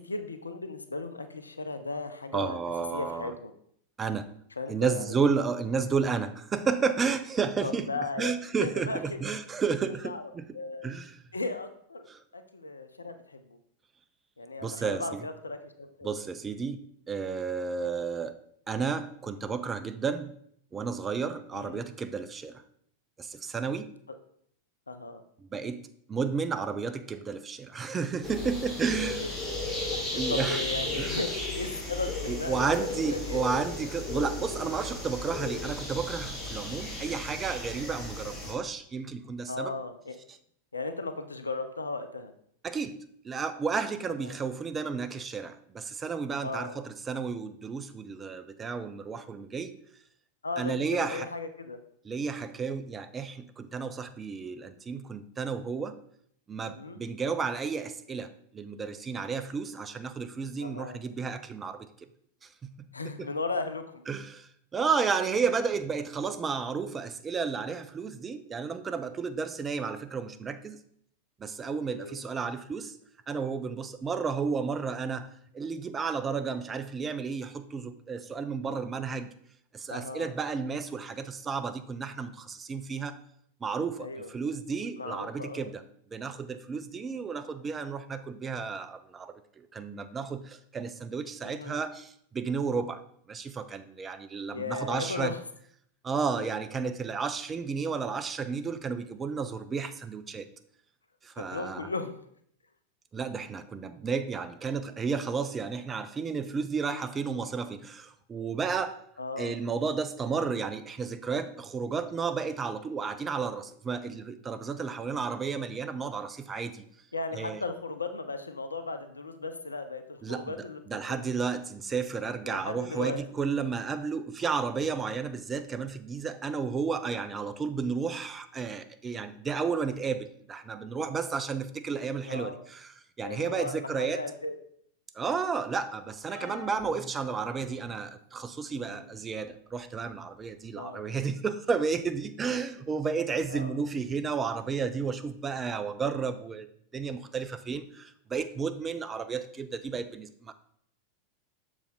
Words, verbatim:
كتير بيكون بالنسبة لهم أكل الشارع ده حاجة أساسية في آه، حياتهم، أنا، فأنت الناس دول آه، الناس دول أنا آه، يعني ده لازم بقى ن نخش نعرف إيه أكتر أكل شارع بتحبه؟ يعني بُص عايزين يا نعرف إيه سيدي أكتر أكل شارع بتحبه؟ بُص يا سيدي، آآ، أنا كنت باكره جدًا وأنا صغير عربيات الكبدة اللي في الشارع، بس في ثانوي أ أها. بقيت مدمن عربيات الكبدة اللي في الشارع. طب يعني إيه السبب في و ده؟ وعندي وعندي ق لأ بُص أنا ما أعرفش كنت باكرهها ليه، أنا كنت باكره في العموم أي حاجة غريبة أو ما جربتهاش، يمكن يكون ده السبب. آه، ي يعني أنت ما كنتش جربتها وقتها. أكيد، لأ وأهلي كانوا بيخوّفوني دايمًا من أكل الشارع، بس ثانوي بقى أنت عارف آه. فترة ثانوي والدروس والبتاع والمروح والمجي، آه، أنا لازم ليّا يبقى في ح حاجة كده. ليّا حكاوي يعني إحنا كنت أنا وصاحبي الأنتيم، كنت أنا وهو ما اهم. بنجاوب على أي أسئلة للمدرسين عليها فلوس، عشان ناخد الفلوس دي نروح أها. نجيب بيها أكل من عربية الكبدة. من ورا أهلكم. آه، يعني هي بدأت بقت خلاص معروفة أسئلة اللي عليها فلوس دي، يعني أنا ممكن أبقى طول الدرس نايم على فكرة ومش مركّز، بس أول ما يبقى في سؤال عليه فلوس، أنا وهو بنبُص مرّة هو، مرّة أنا، اللي يجيب أعلى درجة مش عارف اللي يعمل إيه، يحطّوا زك السؤال من برّه المنهج، أس أسئلة آه. بقى الMath والحاجات الصعبة دي كُنّا إحنا متخصصين فيها، معروفة أيوه، الفلوس دي لعربية معروفة آه. الكبدة، بناخد الفلوس دي وناخد بيها نروح ناكل بيها من عربية الكبدة، كنا بناخد كان الساندويتش ساعتها بجنيه وربع ماشي، فكان يعني لمّا بناخد ياه! عشرة آه، يعني كانت العشرين جنيه والّا العشرة جنيه دول كانوا بيجيبوا لنا زُربيح ساندويتشات، ف دول كلّهم. لأ، ده إحنا كنا بنا يعني كانت هي خلاص يعني إحنا عارفين إن الفلوس دي رايحة فين ومصيرها فين، وبقى آه. الموضوع ده استمر، يعني إحنا ذكريات خروجاتنا بقت على طول وقاعدين على الرصيف ما ال الترابيزات اللي حوالين العربية مليانة بنقعد على الرصيف عادي، يعني حتى آآ الخروجات ما بقاش الموضوع بعد الدروس بس، لأ بقت لأ، الخروجات ده ل ده لحد دلوقتي نسافر، أرجع، لحد أروح وآجي، دلوقتي. كل أمّا أقابله في عربية معيّنة بالذات كمان في الجيزة، أنا وهو آه، يعني على طول بنروح آآ، يعني ده أول ما نتقابل، ده إحنا بنروح بس عشان نفتكر الأيام الحلوة دي، آه، يعني هي بقت آه، حد ذكريات بيعتمد. آه، لأ، بس أنا كمان بقى ما وقفتش عند العربية دي، أنا تخصُّصي بقى زيادة، رُحت بقى من العربية دي للعربية دي للعربية دي، وبقيت عِز آه. المنوفي هنا وعربية دي وأشوف بقى وأجرّب والدنيا مختلفة فين، بقيت مُدمن عربيات الكبدة دي بقت بالنسب م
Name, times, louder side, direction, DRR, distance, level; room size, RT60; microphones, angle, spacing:
voice 1, 0.0-2.6 2.9-3.5 4.6-5.2 7.6-8.3 8.6-9.2 10.0-10.9 11.3-12.1 12.3-13.6 14.4-16.1 21.5-21.8 24.9-25.2 29.2-29.3 29.9-33.4 39.5-40.1 40.7-42.3 44.2-44.4 46.4-46.9 50.4-51.8 56.7-57.0 60.6-61.0 62.9-64.0 71.9-72.2 79.9-80.3 84.0-84.3 85.0-85.7 91.4-91.8 94.5-95.4 101.4-102.1 109.2-109.5 117.1-120.8 121.1-121.3 122.4-123.2 132.3-132.6 133.2-134.5 138.7-139.1 140.8-141.1 143.5-143.7, left 3 dB, 80° left, 9 dB, 0.5 m, -36 dB
voice 2, 2.3-3.3 4.0-4.3 4.7-7.9 8.2-10.4 10.8-11.2 12.1-12.2 14.6-15.2 16.0-18.4 18.7-20.3 20.7-22.6 23.2-23.9 25.5-25.8 26.1-29.3 30.1-30.7 31.0-31.2 32.3-39.8 42.6-43.0 43.2-49.7 50.6-51.3 52.0-56.0 56.5-61.9 62.6-63.3 64.1-70.8 71.4-73.0 73.3-75.3 75.5-79.3 79.7-83.2 83.6-85.8 86.1-93.0 93.3-95.3 96.0-100.5 101.2-101.9 103.1-109.0 109.4-116.8 117.3-117.6 120.2-120.5 120.9-134.2 135.1-146.7 146.9-150.5, right 5 dB, 20° right, 11 dB, 0.4 m, -32 dB
birds such forest pigeon singing, 28.2-38.5, left 2 dB, 10° left, 2.4 m, -35 dB
sound 1, 136.3-138.1 138.8-139.1 140.4-140.5, left 1 dB, 45° left, 2.8 m, -47 dB
6.7 x 4.8 x 3.8 m, 0.67 s
figure-of-eight pair, 90°, 0 cm